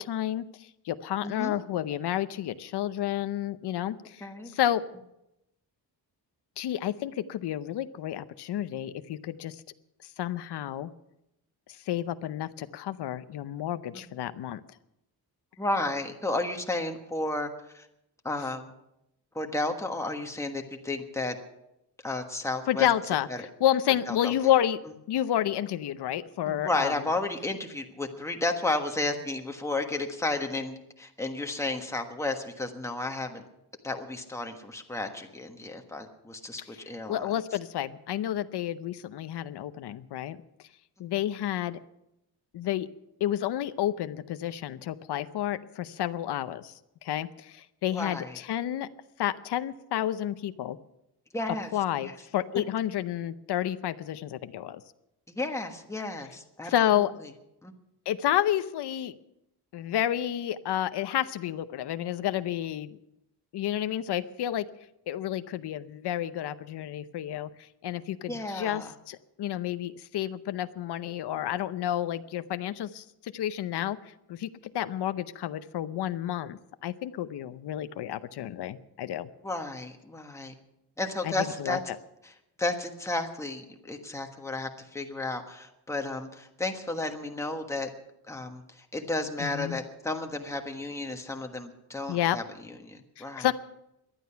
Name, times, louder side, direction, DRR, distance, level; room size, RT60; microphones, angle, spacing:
voice 1, 0.0-4.8 6.6-9.6 10.0-10.9 11.9-14.6 22.7-24.8 25.1-26.9 36.7-40.4 41.0-41.8 42.5-42.9 43.2-46.7 47.0-48.9 49.2-50.8 51.7-54.8 56.7-57.1 58.1-59.2 59.7-63.0 63.5-64.6 65.1-79.3 81.2-81.3 81.6-81.8 89.4-89.8 92.1-92.4 93.2-93.5, left 11 dB, 85° left, 12 dB, 0.8 m, -30 dB
voice 2, 1.2-1.6 4.2-4.5 13.9-14.0 15.6-17.9 18.2-18.7 19.3-21.4 22.0-22.9 23.3-23.4 24.1-24.3 26.5-33.4 33.8-37.3 47.9-48.4 51.3-51.7 52.0-52.1 55.3-57.1 57.6-57.7 68.3-68.9 79.4-80.5 81.0-81.8 82.2-82.3 82.6-87.9 88.3-93.5, left 2 dB, 5° left, 4 dB, 1.3 m, -33 dB
18.5 x 12.0 x 5.8 m, 0.85 s
wide cardioid pair, 170°, 39 cm